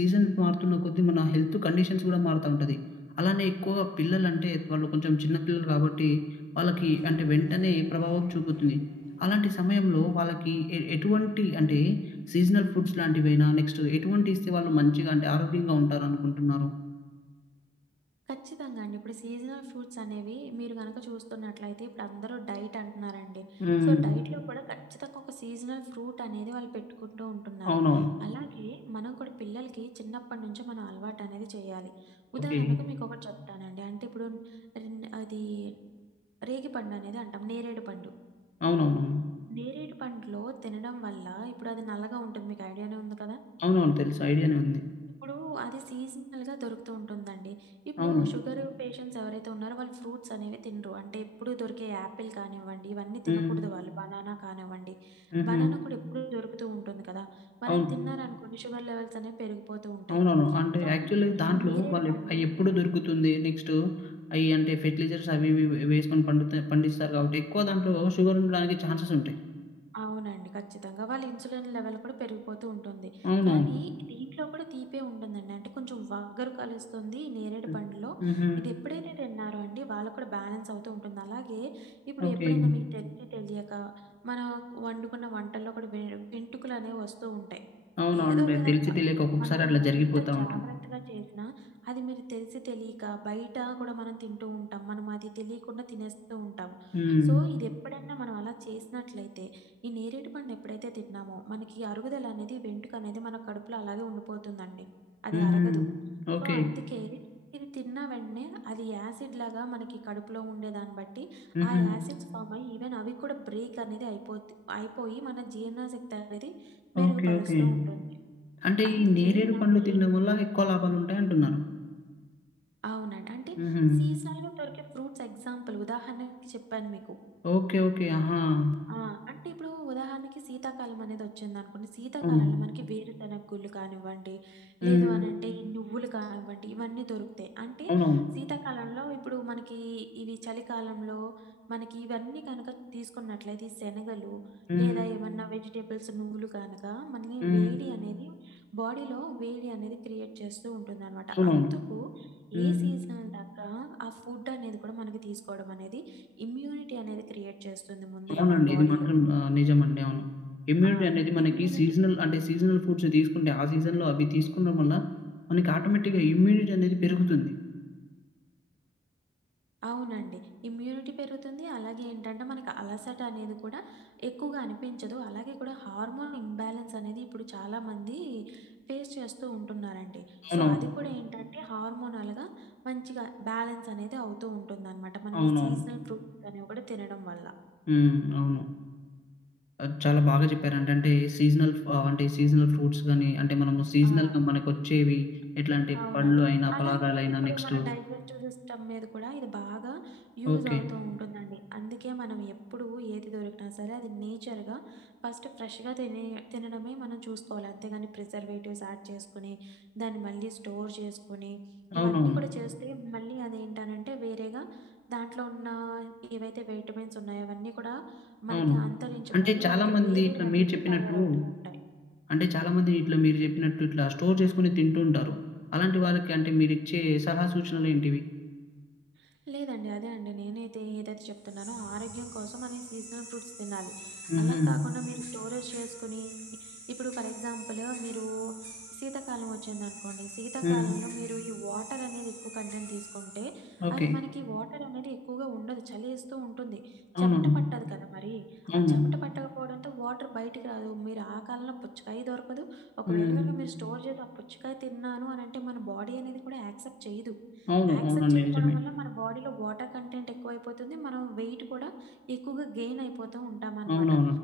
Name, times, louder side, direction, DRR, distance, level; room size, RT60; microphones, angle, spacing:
voice 1, 0.0-2.8 3.2-8.9 9.2-12.0 12.3-16.7 23.6-24.2 27.6-28.2 32.4-32.8 38.6-39.3 43.6-44.8 48.0-48.3 53.3-53.6 55.3-55.7 57.7-58.0 60.1-69.4 73.2-73.8 77.7-77.8 78.2-78.7 82.2-82.8 88.0-90.6 96.9-97.4 105.3-105.9 106.3-106.7 111.5-112.0 117.0-117.9 118.6-121.6 123.6-124.1 127.4-128.7 132.2-132.6 134.8-135.2 137.9-138.4 144.7-145.0 147.4-147.8 151.4-151.8 152.5-153.0 158.3-160.3 160.7-165.1 165.5-167.5 180.4-180.9 185.3-185.9 187.9-188.7 189.8-195.3 195.6-197.9 200.5-200.8 211.9-212.5 218.5-218.9 219.3-221.4 222.3-225.4 225.7-228.3 234.3-234.8 240.6-241.0 243.8-244.2 247.2-247.6 248.7-249.2 253.1-253.6 257.7-258.8 263.9-264.4, left 3 dB, 40° left, 10 dB, 0.3 m, -25 dB
sound 1, 6.8-11.6, right 2 dB, 20° left, 1.3 m, -49 dB
voice 2, 18.3-27.8 28.2-34.4 34.7-35.8 36.4-38.1 39.5-43.4 45.2-57.3 57.6-60.2 60.8-62.5 69.9-83.9 84.2-87.6 88.1-88.9 89.4-96.9 97.3-104.9 105.2-105.8 106.4-107.2 107.5-112.0 112.3-114.4 114.7-118.0 118.8-120.0 120.3-120.4 122.8-123.6 124.0-127.2 128.9-137.9 138.4-141.3 141.7-144.4 144.8-159.1 160.8-161.1 161.4-161.8 169.8-187.5 194.0-194.4 195.9-196.4 196.7-211.6 211.9-214.7 215.1-218.0 218.4-221.8 229.5-238.5 239.0-247.4 247.7-248.5 248.9-249.1 249.4-251.7 252.1-256.7 257.0-257.3 257.9-258.0 258.3-264.2, right 4 dB, 65° right, 11 dB, 0.4 m, -38 dB
sound 2, 231.3-244.1, right 1 dB, 15° right, 1.6 m, -46 dB
13.5 x 5.8 x 2.5 m, 1.4 s
head